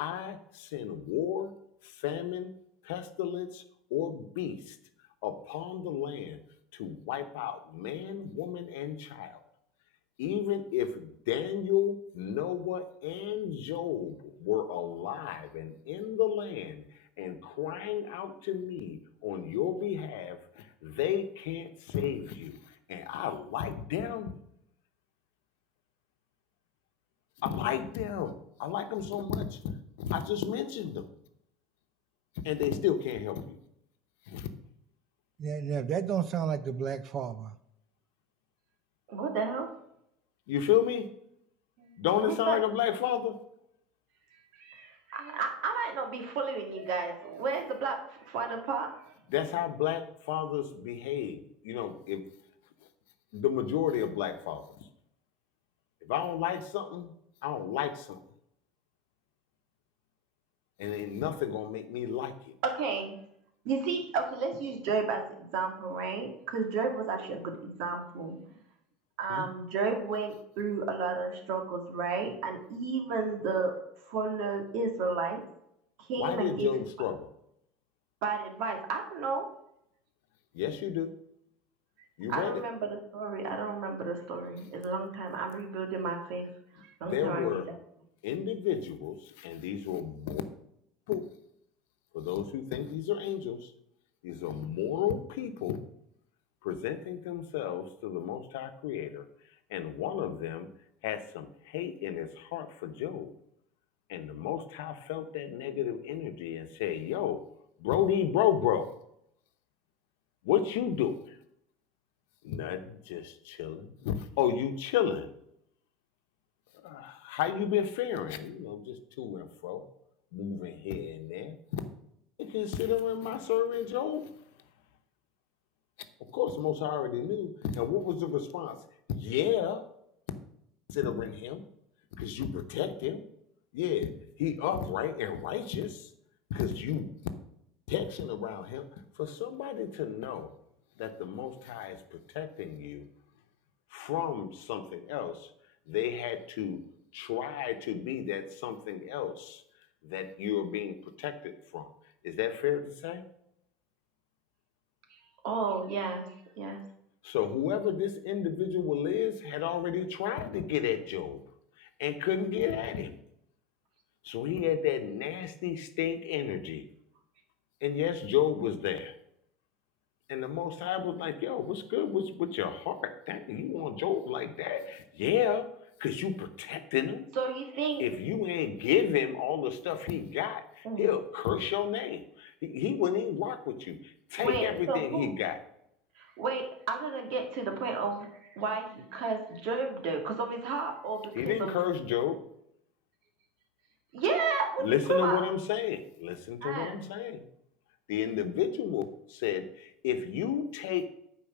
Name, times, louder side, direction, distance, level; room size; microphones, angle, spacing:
voice 1, 0.0-1.5 1.8-2.5 2.8-3.6 3.9-4.8 5.2-6.4 6.7-9.4 10.2-16.8 17.2-24.3 27.4-29.7 30.0-31.1 32.4-33.6 34.3-34.5 40.5-41.1 42.0-43.4 49.3-52.2 53.3-54.6 56.0-57.1 57.4-58.2 60.8-62.5 69.3-69.5 76.2-77.3 80.5-81.1 82.2-82.6 87.0-87.7 88.2-90.4 91.1-91.3 92.1-93.7 94.2-95.8 96.6-99.3 99.7-100.7 101.0-103.3 104.1-107.4 107.8-108.9 110.4-111.4 112.4-115.3 116.7-119.8 120.3-121.8 122.4-124.3 126.3-128.8 129.1-129.8 130.9-131.6 132.2-133.3 133.7-134.1 134.4-136.1 136.5-137.1 137.9-138.9 139.2-140.5 141.0-143.0 143.9-145.5 145.9-146.8 147.1-149.6 150.0-151.9 152.2-153.2 157.2-161.4 161.8-163.2 164.2-166.8 167.8-169.1 170.3-175.7 176.0-177.3 178.0-185.6 191.3-192.4 194.8-197.5 198.1-201.1, left 10 dB, 85° left, 0.9 m, -32 dB
voice 2, 35.4-37.6, right 8 dB, 45° right, 0.6 m, -32 dB
voice 3, 39.1-39.7 41.8-41.9 42.2-42.6 44.6-49.0 62.6-63.2 63.7-68.5 69.2-73.7 74.1-75.4 76.0-76.7 78.2-79.5 82.3-86.5 86.8-87.6 155.1-155.2 155.4-156.3 156.6-156.8 177.4-178.0 180.8-181.1 184.4-185.3 186.2-191.8 194.1-195.4 196.6-197.1, right 4 dB, 70° right, 1.9 m, -32 dB
8.8 x 4.7 x 6.1 m
supercardioid pair, 115°, 0 cm